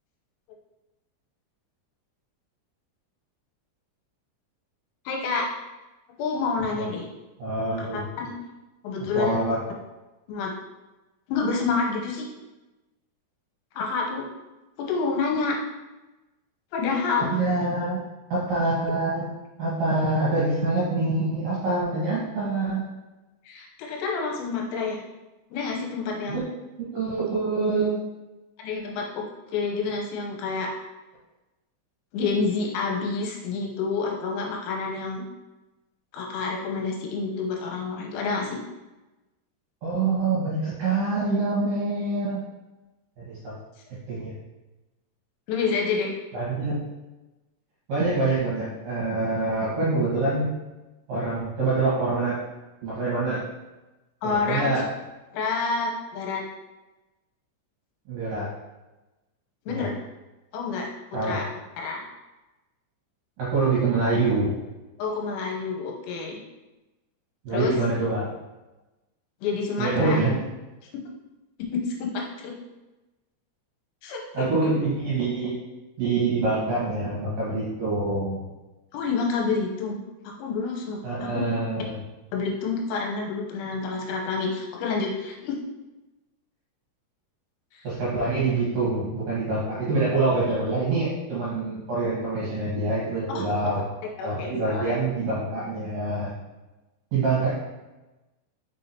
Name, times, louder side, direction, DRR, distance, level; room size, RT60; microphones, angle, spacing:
voice 1, 5.1-5.5 6.2-7.1 7.8-7.9 8.2-8.4 8.8-9.4 10.3-10.5 11.3-12.3 13.8-14.3 14.8-15.6 16.7-17.3 23.5-25.0 25.5-26.4 28.6-30.7 32.1-35.2 36.1-38.6 45.5-46.1 54.2-54.7 55.3-56.4 59.7-59.9 60.5-61.5 61.8-62.0 65.0-66.4 67.5-67.7 69.4-70.2 71.7-72.5 74.0-74.7 78.9-80.0 80.4-81.4 82.3-85.6 87.7-87.9 93.4-93.5 94.2-94.9, left 4 dB, 85° left, 0 dB, 3.6 m, -28 dB
voice 2, 7.4-8.0 9.1-9.6 17.3-18.0 18.3-19.3 19.6-22.9 26.3-26.4 26.8-28.0 39.8-42.4 43.2-43.5 44.1-44.3 46.3-46.8 47.9-50.5 51.1-52.4 52.8-53.4 54.2-54.9 58.1-58.5 59.7-59.9 61.1-61.4 63.4-64.6 67.4-68.3 69.8-70.5 74.3-75.6 76.0-78.5 81.0-82.0 87.8-93.8 94.2-96.3 97.1-97.5, right 3 dB, 60° right, -8 dB, 2.4 m, -25 dB
6.3 x 6.1 x 2.9 m, 1.1 s
omnidirectional pair, 5.9 m